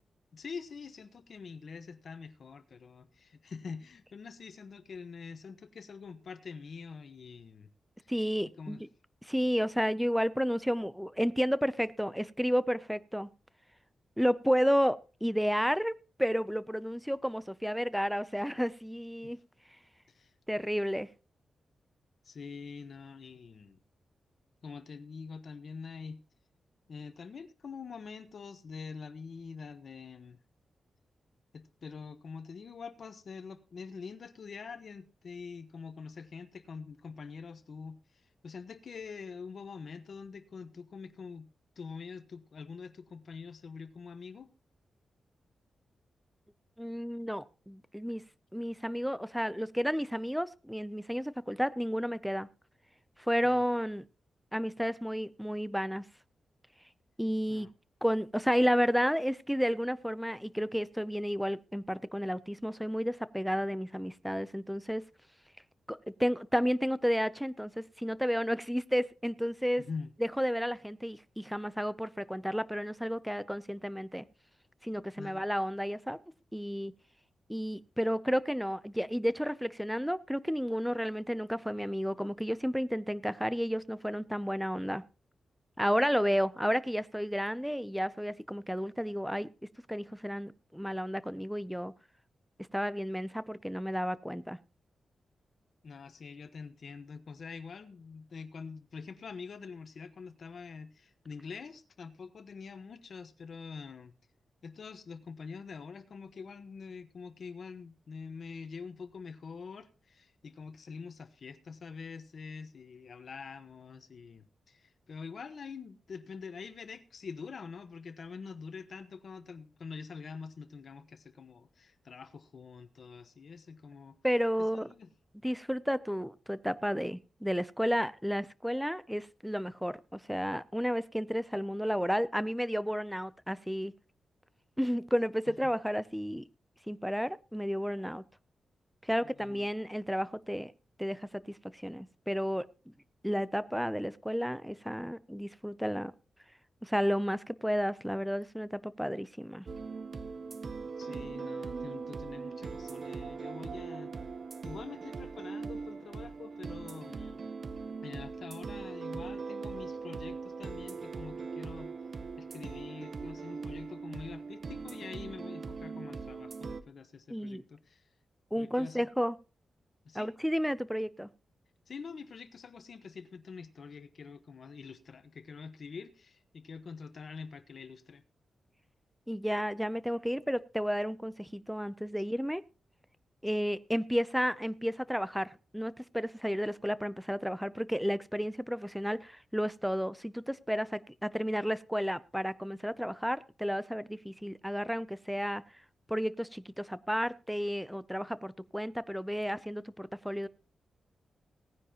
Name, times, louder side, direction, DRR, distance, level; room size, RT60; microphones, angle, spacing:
voice 1, 0.3-7.7 8.6-8.8 19.2-19.3 20.1-20.3 22.2-23.8 24.6-26.2 26.9-30.4 31.5-38.0 38.4-41.5 41.8-44.5 53.4-53.6 57.5-57.7 69.8-70.1 75.2-75.4 95.8-104.1 104.6-124.2 124.6-125.1 135.5-135.6 139.2-139.7 151.0-154.1 154.6-157.4 158.0-161.9 162.4-168.0 168.6-169.1 170.0-170.3 171.9-178.2, left 5 dB, 55° left, 11 dB, 1.1 m, -45 dB
voice 2, 8.1-8.8 9.3-13.3 14.2-19.4 20.5-21.1 46.8-48.2 48.5-52.5 53.3-54.0 54.5-56.0 57.2-57.7 58.0-65.0 65.9-69.8 70.2-74.2 74.8-76.2 76.5-76.9 77.5-85.0 85.8-89.5 89.9-91.9 92.7-94.6 124.2-124.9 125.4-133.9 134.8-136.4 136.9-138.2 139.0-140.7 141.0-141.2 141.7-142.7 143.2-146.1 146.8-149.7 167.3-167.6 168.5-169.4 170.1-171.3 179.3-182.6 183.4-195.6 196.1-200.5, equal, ahead, 17 dB, 0.5 m, -32 dB
sound 1, 149.7-166.8, right 4 dB, 45° right, 0.6 m, -40 dB
18.0 x 9.8 x 2.9 m, 0.32 s
wide cardioid pair, 150°, 0 cm